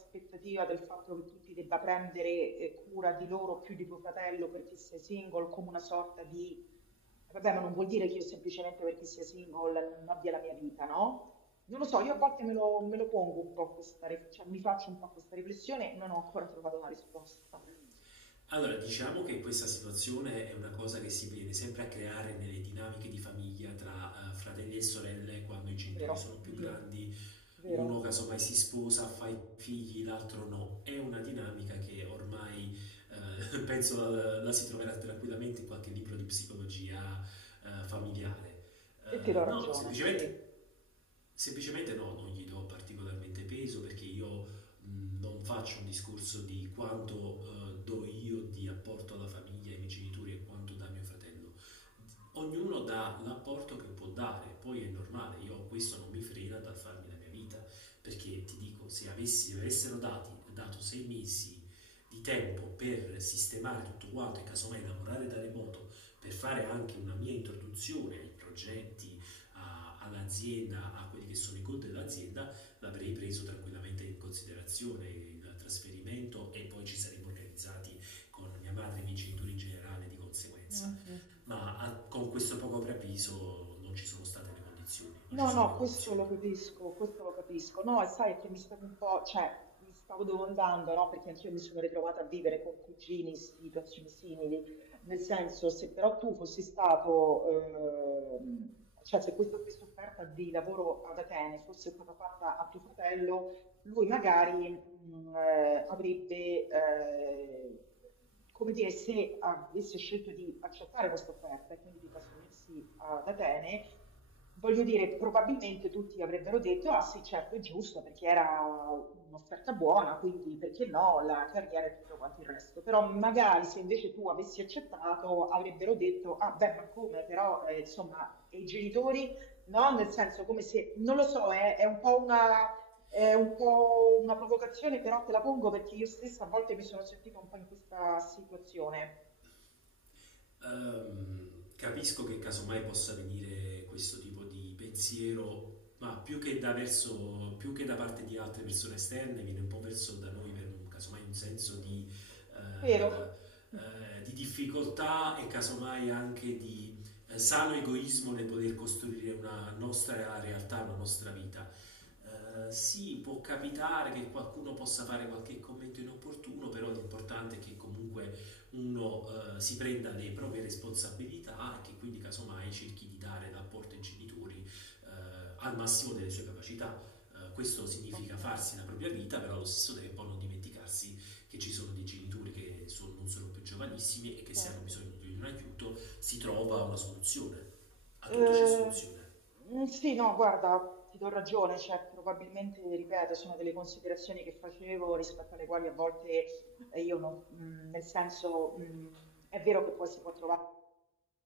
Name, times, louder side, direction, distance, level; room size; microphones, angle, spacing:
voice 1, 0.1-4.6 4.9-6.6 7.3-11.2 11.7-15.0 15.3-17.2 17.7-17.8 25.9-26.7 27.6-27.9 39.1-39.9 40.2-40.3 80.7-81.4 85.3-92.7 93.0-98.8 99.1-101.9 102.2-103.5 103.8-107.8 108.6-111.6 111.8-112.0 112.3-112.4 112.7-113.9 114.6-132.8 133.1-137.6 137.9-139.1 152.8-153.3 184.6-184.8 188.3-189.0 189.6-190.9 191.2-196.5 196.9-200.6, right 4 dB, 25° right, 0.4 m, -33 dB
voice 2, 18.1-27.4 27.7-38.5 39.0-40.3 41.4-44.5 44.8-86.2 86.7-86.8 87.7-87.8 112.1-112.4 133.2-133.3 140.2-140.3 140.6-145.6 146.0-153.2 153.7-157.0 157.3-177.1 177.3-187.6 188.2-189.2, right 1 dB, 65° right, 2.0 m, -40 dB
6.5 x 5.3 x 4.3 m
head